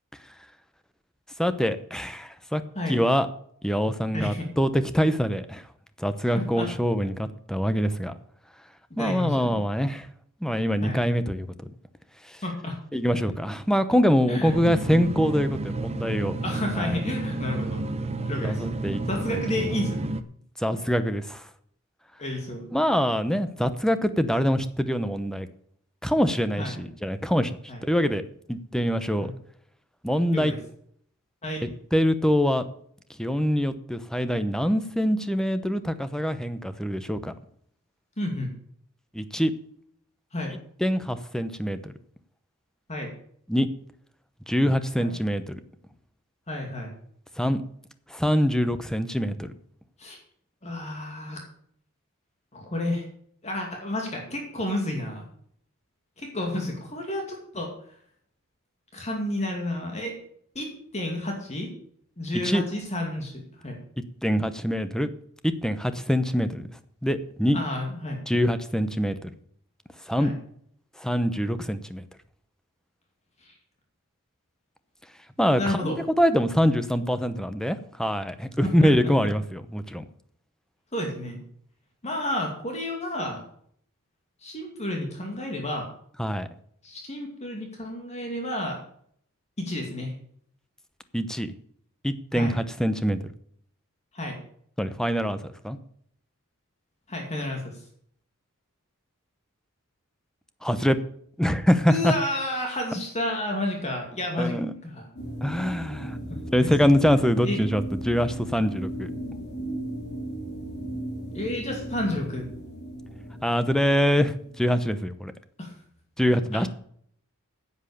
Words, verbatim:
さて、さっきはい。は岩尾さんが圧倒的大差で雑学を勝負に勝ったわけですが、まはい、あまあまあまあまあね、まあ今はい。にかいめということで、いきましょうか。まあ今回も僕が先行ということで問題を、はい、はい。なるほど。了解です。出させていただ雑学でいいですね。雑学です。いいですよ。まあね、雑学って誰でも知ってるような問題かもしれないし、はい。じゃないかもしれないし。はい。というわけで、行ってみましょう。はい。問題。了解です。はエい。ッフェル塔は気温によって最大何センチメートル高さが変化するでしょうか？ うんうん。いち、はい。いってんはちセンチメートル。はい。に、じゅうはちセンチメートル。はい。はい。さん、さんじゅうろくセンチメートル。あー、これ、あー、マジか。結構むずいな。結構むずい。これはちょっと勘になるな。え、いってんはち、じゅうはち、いち、さんじゅう。はい。いってんはちメートル、いってんはちセンチメートルです。で、に、あー、はい。じゅうはちセンチメートル。さん、はい。さんじゅうろくセンチメートル。まあ、勘でなるほど。答えてもさんじゅうさんパーセントなんで、はい。運命力もありますよ、もちろん。そうですね。まあ、これは、シンプルに考えれば、はい。シンプルに考えれば、いちですね。いち、1.8はい。センチメートル。はい。それ、ファイナルアンサーですか？はい。ファイナルアンサーです。外れ。うわー、外したー。マジか。いや、マジうん。か。じゃあセカンドチャンスどっちにえ、しますと？ じゅうはち とさんじゅうろく。えー、じゃあさんじゅうろく。あー、ずれー。じゅうはちですよ、これ。じゅうはち、ラッ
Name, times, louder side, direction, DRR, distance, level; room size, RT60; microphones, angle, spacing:
voice 1, 1.4-2.6 2.9-3.3 3.6-5.6 6.0-8.1 9.0-10.1 10.4-11.5 12.3-12.4 12.9-16.4 16.7-16.9 18.4-19.0 20.6-21.4 22.7-25.5 26.0-27.5 27.8-28.2 28.5-29.3 30.0-30.5 31.6-32.6 33.2-37.3 39.1-39.5 40.8-41.9 43.5-43.7 44.5-45.6 47.4-47.6 48.1-49.5 62.4-62.6 64.2-65.1 65.4-66.7 67.0-67.6 68.3-69.3 70.1-70.3 71.0-72.0 75.4-80.0 86.2-86.5 91.1-91.5 92.0-93.2 94.8-95.4 95.6-95.8 100.6-101.0 101.4-102.1 104.4-104.7 105.4-106.2 106.5-109.1 113.4-115.3 116.2-116.7, equal, 5° left, 11 dB, 0.9 m, -24 dB
voice 2, 4.1-4.5 6.3-6.7 8.9-9.6 10.8-11.1 12.4-12.8 14.3-14.6 16.4-17.9 18.3-18.6 19.1-20.1 22.2-22.7 26.6-26.8 27.7-27.8 29.2-29.3 30.3-30.6 31.4-31.7 38.2-38.5 40.3-40.6 42.9-43.1 45.0-45.2 46.5-46.9 50.0-50.2 50.6-51.5 52.5-53.1 53.4-55.3 56.2-58.0 58.9-60.2 60.5-61.7 62.2-63.8 67.5-68.2 70.2-70.4 73.4-73.5 75.6-76.0 78.6-79.3 80.9-81.4 82.0-83.4 84.4-85.9 86.8-88.8 89.6-90.1 92.3-92.6 94.1-94.4 97.1-97.8 101.9-104.5 104.8-105.1 106.6-107.0 107.4-107.6 111.3-112.5 115.6-115.7 116.5-116.6, left 1 dB, 30° left, 1 dB, 2.4 m, -31 dB
sound 1, 14.4-20.2, right 2 dB, 30° right, 0.8 m, -30 dB
sound 2, 105.2-114.6, right 1 dB, 50° left, 3.3 m, -36 dB
10.5 x 8.2 x 6.9 m, 0.63 s
head